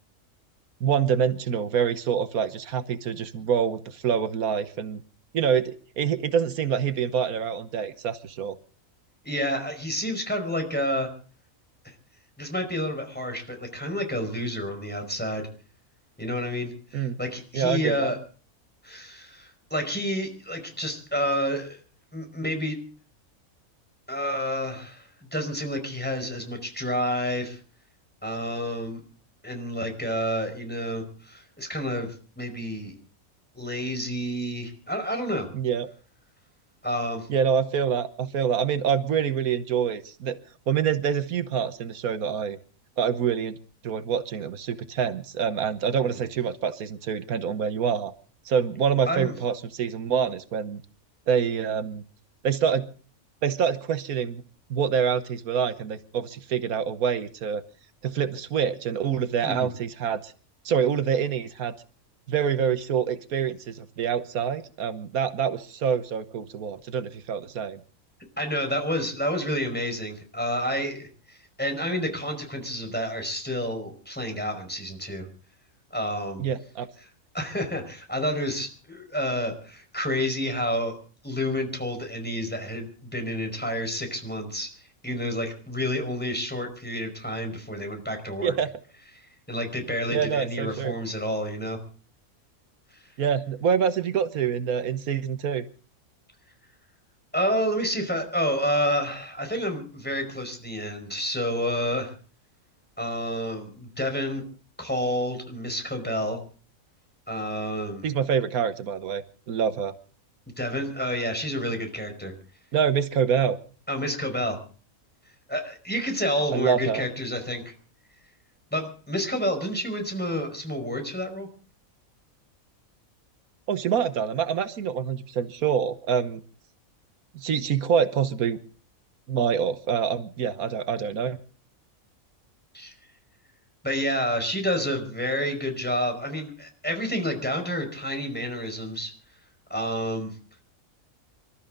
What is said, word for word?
one dimensional, very sort of like just happy to just roll with the flow of life. And you know, it it, it doesn't seem like he'd be inviting her out on dates, that's for sure. Yeah, he seems kind of like a, this might be a little bit harsh, but like kind of like a loser on the outside. You know what I mean? Mm. Like Yeah, I he agree with that. uh like he like just uh m- maybe uh doesn't seem like he has as much drive. Um and like uh you know, it's kind of maybe lazy. I, I don't know. Yeah. Um Yeah, no, I feel that. I feel that. I mean, I've really, really enjoyed that. Well, I mean, there's there's a few parts in the show that I that I've really enjoyed watching that were super tense. Um, and I don't want to say too much about season two, depending on where you are. So one of my I'm favorite parts from season one is when they um they started they started questioning what their outies were like, and they obviously figured out a way to to flip the switch, and all of their mhm. outies had, sorry, all of their innies had very, very short experiences of the outside. Um, that that was so so cool to watch. I don't know if you felt the same. I know that was that was really amazing. Uh, I and I mean the consequences of that are still playing out in season two. Um, Yeah, ab- I thought it was uh, crazy how Lumen told Ennis that had been an entire six months, even though it was like really only a short period of time before they went back to work, yeah, and like they barely yeah. did No, it's any so true. reforms at all, you know. Yeah, whereabouts have you got to in uh, in season two? Uh, let me see if I. Oh, uh, I think I'm very close to the end. So, uh, um, Devin called Miss Cobell. Um, She's my favorite character, by the way. Love her. Devin. Oh yeah, she's a really good character. No, Miss Cobell. Oh, Miss Cobell. Uh, you could say all of I them are love good her. characters, I think. But Miss Cobell, didn't she win some uh, some awards for that role? Oh, she might have done. I'm, I'm actually not one hundred percent sure. Um, she she quite possibly might have. Uh, um, yeah, I don't I don't know. But yeah, she does a very good job. I mean, everything like down to her tiny mannerisms. Um,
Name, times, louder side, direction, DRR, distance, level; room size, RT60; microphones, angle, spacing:
voice 1, 0.8-5.0 5.3-8.6 16.9-17.2 17.5-18.1 35.5-35.9 37.3-40.4 40.7-42.6 43.0-43.6 43.8-48.1 48.4-50.8 51.3-52.0 52.4-52.9 53.4-54.4 54.7-57.6 58.0-60.3 60.6-61.7 62.3-67.8 76.4-76.9 88.4-88.7 90.1-91.0 93.2-95.7 108.0-109.2 109.5-109.9 112.7-113.6 116.5-117.0 123.7-126.4 127.3-128.6 129.3-131.4, right 7 dB, 85° right, 11 dB, 1.5 m, -26 dB
voice 2, 9.2-11.1 12.4-15.5 16.2-18.2 18.8-21.8 22.1-22.8 24.1-27.6 28.2-29.0 29.4-32.9 33.5-35.5 36.8-37.3 46.0-46.2 49.1-49.3 59.4-59.7 68.4-75.3 75.9-76.4 77.3-81.0 81.2-84.7 85.0-88.5 89.5-91.8 97.3-102.1 103.0-104.4 104.8-106.4 107.3-108.0 110.6-112.3 113.9-114.6 115.5-117.7 118.7-121.5 132.7-132.9 133.8-139.1 139.7-140.6, equal, 5° left, 5 dB, 4.8 m, -29 dB
27.0 x 13.5 x 3.8 m, 0.40 s
omnidirectional pair, 1.5 m